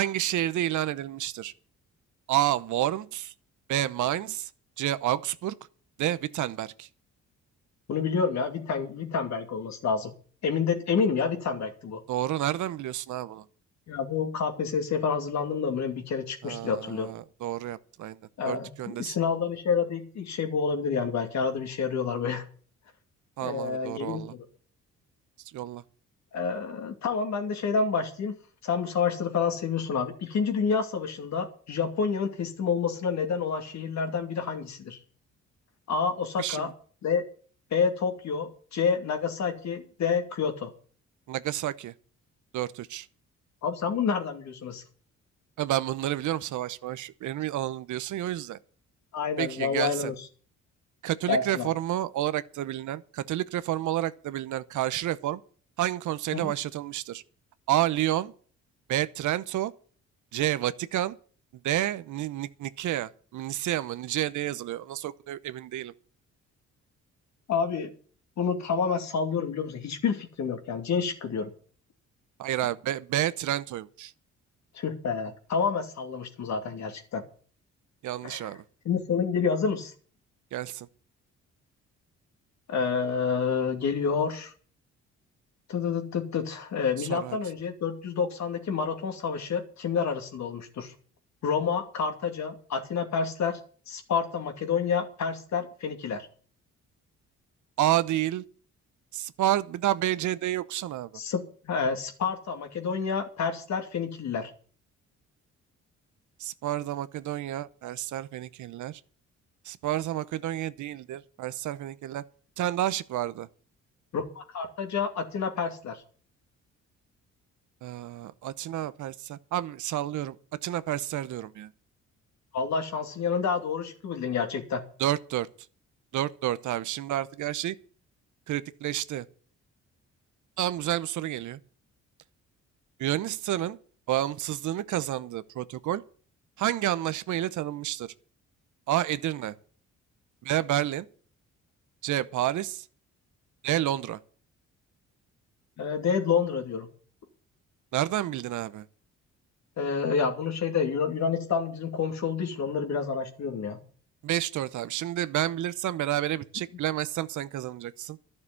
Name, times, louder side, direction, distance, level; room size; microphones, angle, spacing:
voice 1, 0.0-1.5 2.3-3.3 3.7-4.5 4.8-5.6 6.0-6.9 12.1-13.4 16.4-18.2 18.5-19.2 23.4-24.3 25.5-25.8 36.4-36.7 41.3-41.9 42.5-43.1 45.6-48.6 49.4-50.1 51.0-55.4 55.8-57.2 57.7-58.3 58.9-59.7 60.3-61.1 61.6-65.9 72.4-74.1 78.0-78.6 80.5-80.9 87.0-87.4 97.8-98.4 99.1-101.1 106.4-109.0 109.6-112.2 112.6-113.5 117.8-120.4 120.6-121.7 125.0-125.5 126.1-127.8 128.5-129.3 130.6-131.6 133.0-133.8 134.1-136.0 136.6-138.1 138.9-139.5 140.4-141.1 142.0-142.8 143.6-144.2 147.9-148.8 154.2-158.2, right 13 dB, 75° right, 0.9 m, -30 dB
voice 2, 7.9-10.1 10.4-12.0 13.9-17.1 18.4-22.4 23.4-24.4 26.3-28.4 28.6-35.0 35.9-36.7 37.0-37.2 37.7-40.7 43.6-44.8 49.1-50.1 51.3-51.7 56.3-56.5 67.5-67.9 68.4-71.5 74.7-77.2 78.2-78.5 78.8-79.9 82.7-84.5 85.7-90.9 91.4-93.6 93.9-96.3 101.1-104.5 114.1-116.0 122.5-124.8 145.8-146.9 149.8-153.8, left 6 dB, 65° left, 2.6 m, -28 dB
12.5 x 6.7 x 9.8 m
cardioid pair, 90°, 30 cm